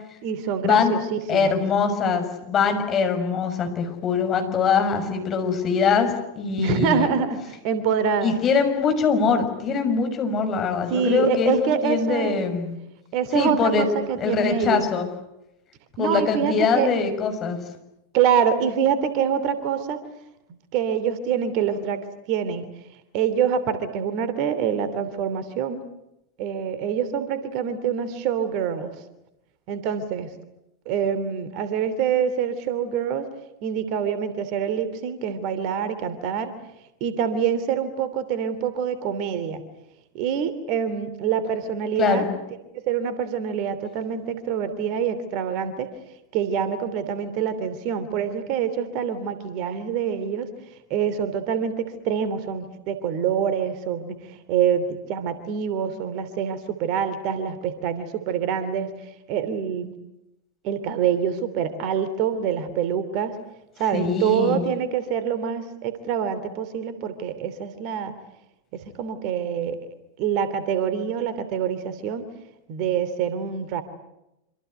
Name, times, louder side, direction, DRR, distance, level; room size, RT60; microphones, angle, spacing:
voice 1, 0.2-1.6 6.6-8.3 10.9-12.4 13.1-14.9 16.0-16.9 18.1-20.0 20.7-22.0 22.3-22.7 23.1-25.8 26.4-29.0 29.7-30.3 30.8-33.3 33.6-36.5 37.0-39.6 40.1-42.3 42.7-45.9 46.3-50.5 50.9-58.9 59.3-59.9 60.6-63.4 63.8-68.1 68.7-69.9 70.2-72.2 72.7-73.8, right 7 dB, 40° right, 12 dB, 3.0 m, -25 dB
voice 2, 1.3-7.1 8.2-12.7 13.3-13.9 14.2-15.1 16.0-17.6 42.0-42.2 63.9-64.7, left 5 dB, 30° left, 6 dB, 6.5 m, -22 dB
27.0 x 26.5 x 8.1 m, 0.88 s
figure-of-eight pair, 90°, 0 cm